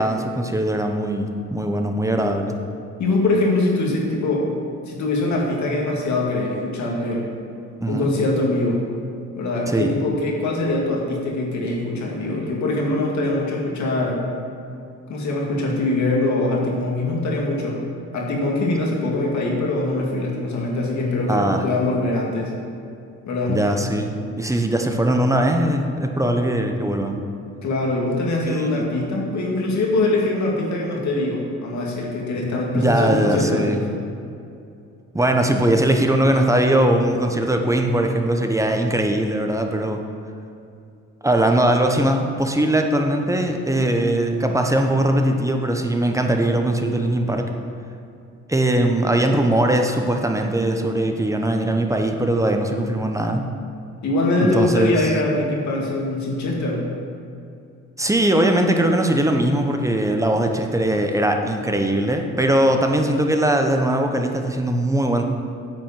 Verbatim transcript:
Su concierto era muy, muy bueno, muy agradable. Y vos, por ejemplo, si tuviese tipo, si tuviese un artista que demasiado querés escucharle un uh-huh. concierto en vivo, ¿verdad? Sí. Tipo, ¿qué, ¿cuál sería tu artista que querés escuchar en vivo? Que, por ejemplo, me gustaría mucho escuchar, ¿cómo se llama? Escuchar Stevie Girl o Arctic Monkeys. Me gustaría mucho. Arctic Monkeys vino hace poco a mi país, pero no me fui lastimosamente, así que espero que ah. puedan volver antes, ¿verdad? Ya, sí. Y si ya se fueron una vez, es probable que, que vuelvan. Claro, vos tenés sido un artista, inclusive podés elegir un artista que no esté vivo, vamos a decir que querés estar en Ya, ya sé. Bueno, si pudiese elegir uno que no está vivo, un concierto de Queen, por ejemplo, sería increíble, ¿verdad? Pero hablando de algo así más posible actualmente, eh, capaz sea un poco repetitivo, pero sí me encantaría ir a un concierto de Linkin Park. Eh, habían rumores supuestamente sobre que iban a venir a mi país, pero todavía no se confirmó nada. Igualmente, entonces, ¿te gustaría ir a Linkin Park sin Chester? Sí, obviamente creo que no sería lo mismo porque la voz de Chester era increíble, pero también siento que la, la nueva vocalista está haciendo muy buen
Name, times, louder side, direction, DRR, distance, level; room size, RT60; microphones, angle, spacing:
voice 1, 0.0-2.6 7.8-8.1 9.7-9.9 21.3-21.6 23.5-24.1 24.4-27.3 28.4-28.9 32.7-33.8 35.1-40.0 41.2-47.5 48.5-53.5 54.4-55.0 58.0-65.2, right 1 dB, 10° right, 4 dB, 0.9 m, -20 dB
voice 2, 3.0-4.5 4.9-7.2 7.9-8.8 9.4-14.2 15.1-17.8 18.1-22.5 23.3-23.6 27.6-33.8 54.0-56.8, left 2 dB, 70° left, -2 dB, 2.3 m, -23 dB
8.9 x 5.0 x 7.5 m, 2.5 s
cardioid pair, 90°, 30 cm